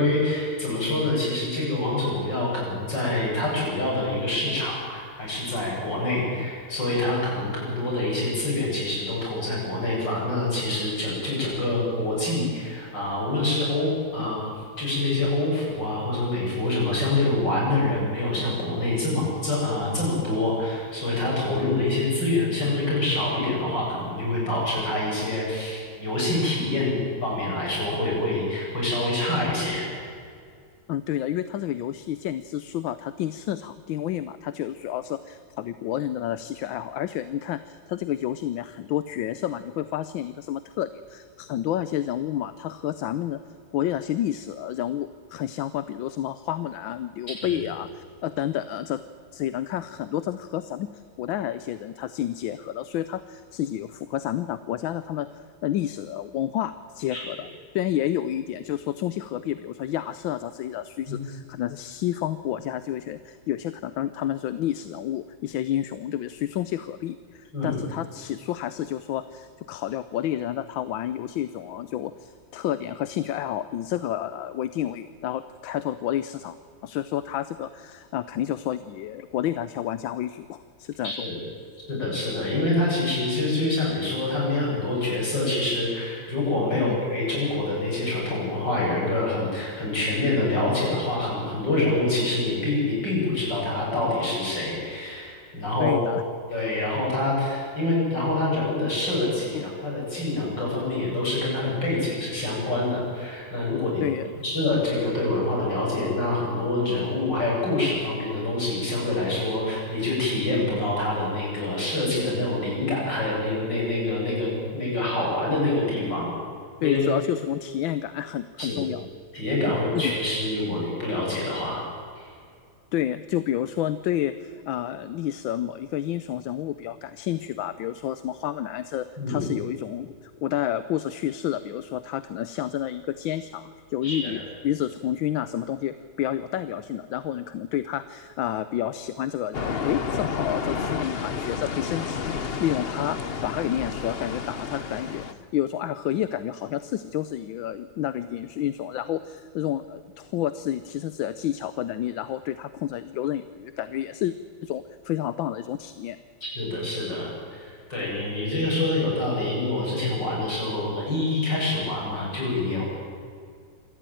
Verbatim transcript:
因为怎么说呢，其实这个王者荣耀可能在它主要的一个市场还是在国内，所以它可能更多的一些资源其实都投在国内，反而呢，其实整就整个国际啊、无论是欧啊、就是那些欧服啊或者美服什么，相对玩的人没有像国内这么这呃这么多，所以它投入的一些资源相对更少一点的话，可能就会导致它一些游戏体验方面来说会会会稍微差一些。嗯，对的，因为它这个游戏建立之初吧，它定市场定位嘛，它就主要是考虑国人的那个兴趣爱好。而且你看它这个游戏里面很多角色嘛，你会发现一个什么特点？很多那些人物嘛，它和咱们的国内那些历史人物很相关，比如什么花木兰、刘备啊，呃等等，这这能看很多，这是和咱们古代的一些人他进行结合的，所以它是以符合咱们的国家的他们的历史文化结合的。虽然也有一点就是说中西合璧，比如说亚瑟这之类的，属于是可能是西方国家就有些有些可能跟他们是历史人物一些英雄，对不对？属于中西合璧。但是他起初还是就是说就考虑到国内人的他玩游戏一种就特点和兴趣爱好，以这个为定位，然后开拓国内市场。所以说他这个呃肯定就说以国内的一些玩家为主，是这样说。是的，是的，因为它其实就就像你说，它里面很多角色，其实如果没有对中国的那些传统文化有一个很很全面的了解的话，很很多人物其实你并你并不知道他到底是谁。然后对，然后他因为然后他人物的设计啊，他的技能各方面也都是跟他的背景是相关的。那如果你失了这个对文化的了解，那很多人物还有故事方面的东西，相对来说你就体验不到它的那个设计的那种灵感，还有那那那个那个那个好玩的那个地方。对，主要就是从体验感很很重要。体验感会缺失，如果你不了解的话。对，就比如说对呃历史某一个英雄人物比较感兴趣吧，比如说什么花木兰，这它是有一种古代故事叙事的，比如说它可能象征了一个坚强、有毅力、与子从军啊，什么东西比较有代表性的，然后呢可能对他啊、呃、比较喜欢这个人，哎，正好这是一把角色可以升级，利用它把它给练熟，感觉打他感觉有一种二合一，感觉好像自己就是一个那个英英雄，然后用通过自己提升自己的技巧和能力，然后对他控制游刃有余，感觉也是一种非常棒的一种体验。是的，是的，对你你这个说的有道理，因为我之前玩的时候，一一开始玩嘛就已经有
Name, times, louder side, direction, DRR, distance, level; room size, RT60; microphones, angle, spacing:
voice 1, 0.0-29.9 47.4-47.6 57.1-57.2 61.1-61.2 67.5-67.8 81.0-81.3 81.9-96.0 96.5-104.0 104.4-116.3 116.8-117.0 118.6-118.8 119.3-121.8 122.2-122.3 129.2-129.5 134.0-134.3 156.4-162.8, left 2 dB, 65° left, -4 dB, 8.9 m, -26 dB
voice 2, 30.9-43.4 43.7-49.0 49.3-50.9 51.2-55.3 55.6-57.5 57.7-76.6 76.8-81.1 86.7-87.0 95.8-96.2 99.5-99.6 104.0-104.3 116.8-119.1 120.0-120.2 122.9-143.2 143.4-154.3 154.6-156.2, left 12 dB, 85° left, 13 dB, 1.5 m, -30 dB
more heavy surf, 139.5-145.3, left 6 dB, 40° left, 0.9 m, -30 dB
27.0 x 13.5 x 9.1 m, 2.3 s
omnidirectional pair, 2.1 m